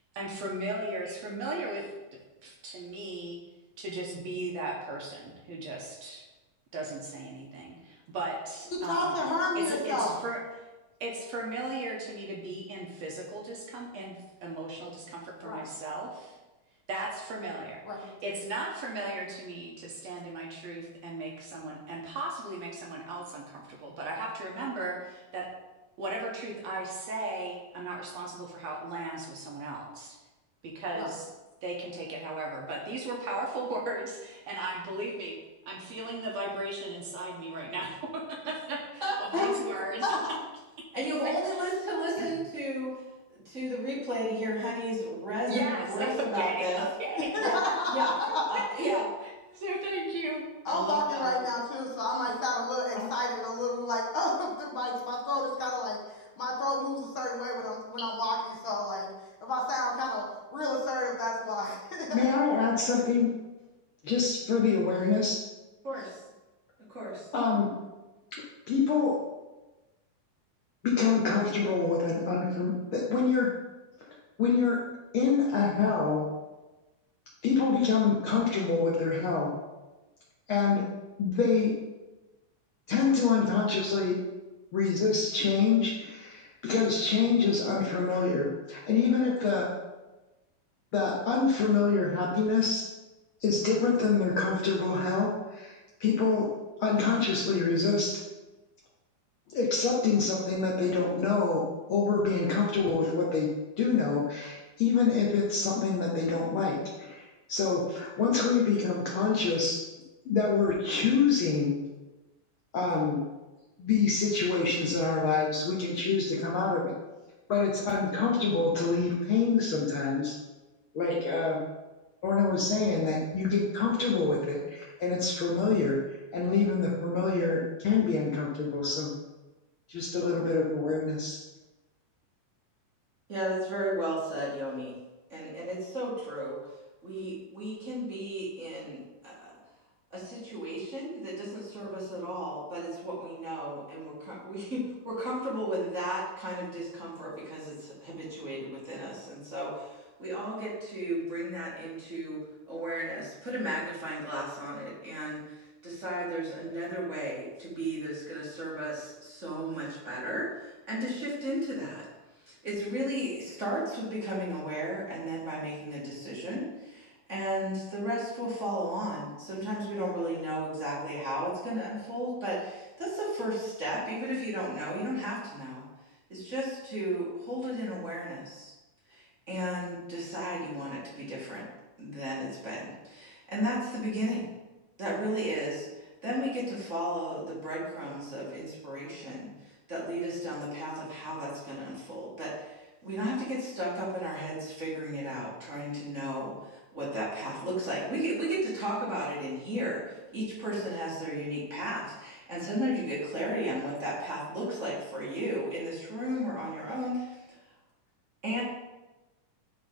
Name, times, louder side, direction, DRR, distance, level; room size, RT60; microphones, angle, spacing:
voice 1, 0.1-1.9 2.4-3.4 3.8-6.2 6.7-9.2 9.6-10.7 11.0-16.4 16.9-25.5 26.0-30.2 30.6-31.3 31.6-35.4 35.7-40.1 41.2-41.6 42.2-42.4 45.5-47.8 48.2-48.9 49.5-50.5, right 2 dB, 65° right, -1 dB, 2.0 m, -36 dB
voice 2, 8.9-10.1 15.4-15.7 17.8-18.1 30.9-31.1 39.3-39.5 40.0-40.2 47.3-48.4 50.6-59.1 59.4-62.3, left 1 dB, 60° left, -2 dB, 1.5 m, -31 dB
voice 3, 39.0-39.5 40.9-43.0 43.3-46.8 47.4-47.6 47.9-48.1 48.5-49.1 50.7-51.4 65.8-66.2 66.9-67.3 133.3-134.9 135.3-136.6 137.0-139.5 140.1-152.4 152.7-162.0 162.4-175.8 176.3-178.7 179.1-181.7 182.0-184.5 185.0-207.4 208.4-208.6, equal, 30° right, -7 dB, 1.5 m, -34 dB
voice 4, 62.1-63.3 64.0-65.3 67.3-67.7 68.7-69.1 70.8-73.5 74.4-74.8 75.1-76.3 77.4-79.5 80.5-80.8 81.2-81.7 82.9-84.2 84.7-89.7 90.9-92.9 93.4-96.5 96.8-98.1 99.5-101.6 101.9-103.5 103.8-109.8 110.2-111.7 112.7-113.2 113.8-116.9 117.5-120.3 120.9-121.6 122.2-126.0 126.3-129.1 129.9-131.4, left 5 dB, 80° left, -3 dB, 1.2 m, -26 dB
10.5 x 3.9 x 3.8 m, 1.1 s
omnidirectional pair, 3.6 m